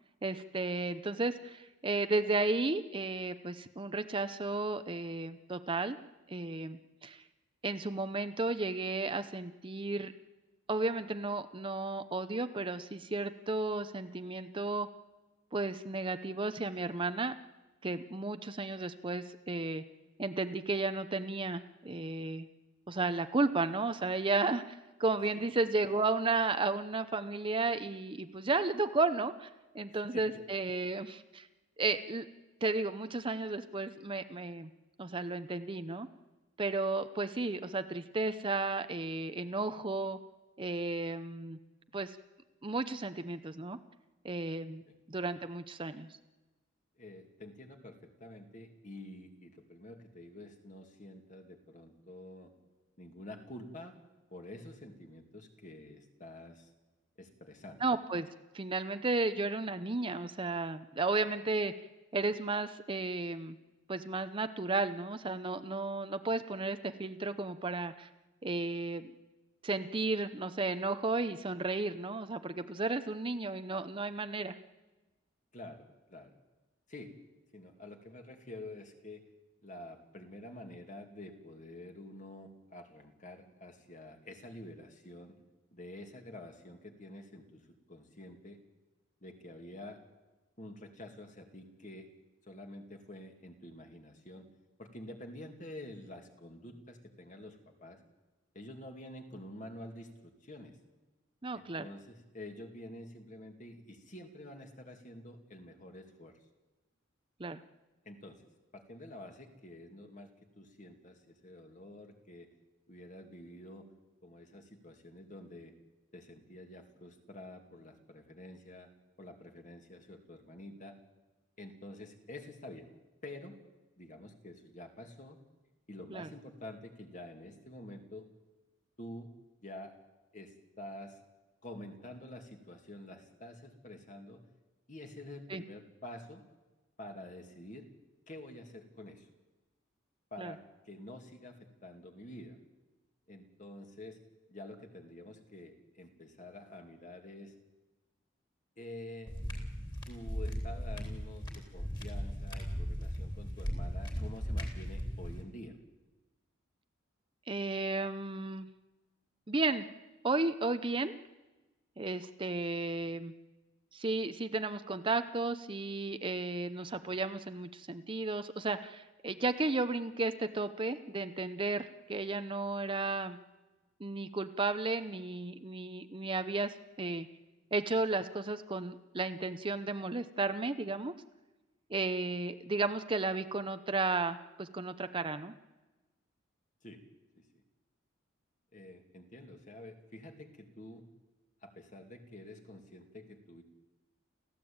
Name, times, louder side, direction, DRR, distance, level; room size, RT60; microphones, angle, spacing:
voice 1, 0.2-6.0 6.3-7.2 7.6-10.1 10.7-14.9 15.5-17.3 17.8-19.8 20.2-22.5 22.9-29.5 29.7-31.5 31.8-32.2 32.6-34.7 35.0-36.1 36.6-40.2 40.6-41.6 41.9-42.2 42.6-43.8 44.2-44.8 45.1-46.1 57.8-58.3 58.5-61.7 62.1-63.6 63.9-68.1 68.4-69.1 69.6-74.6 101.4-101.9 107.4-107.6 126.1-126.3 135.5-135.6 140.4-140.5 157.5-158.7 159.5-159.9 160.2-161.1 162.0-163.3 163.9-173.4 174.0-177.3 177.7-181.1 181.9-185.5, right 3 dB, 25° right, 10 dB, 0.7 m, -33 dB
voice 2, 47.0-52.5 53.0-54.0 54.3-56.7 57.2-57.8 75.5-76.4 76.9-77.1 77.5-79.3 79.6-85.4 85.7-87.6 87.9-88.6 89.2-90.0 90.6-92.1 92.5-94.5 94.8-98.0 98.5-100.8 101.5-106.4 108.0-108.4 108.7-112.5 112.9-113.9 114.2-115.7 116.1-118.9 119.2-121.0 121.6-122.9 123.2-123.5 124.0-125.4 125.9-128.3 129.0-129.3 129.6-129.9 130.3-131.2 131.6-134.4 134.9-136.4 137.0-137.9 138.3-139.3 140.3-142.6 143.3-144.2 144.5-147.5 148.8-149.3 150.1-155.8 186.8-187.0 187.3-187.6 188.7-191.0 191.6-193.6, left 1 dB, 40° left, 4 dB, 2.6 m, -48 dB
sound 1, 149.3-155.4, equal, 25° left, 3.6 m, -37 dB
29.5 x 15.0 x 8.8 m, 1.1 s
head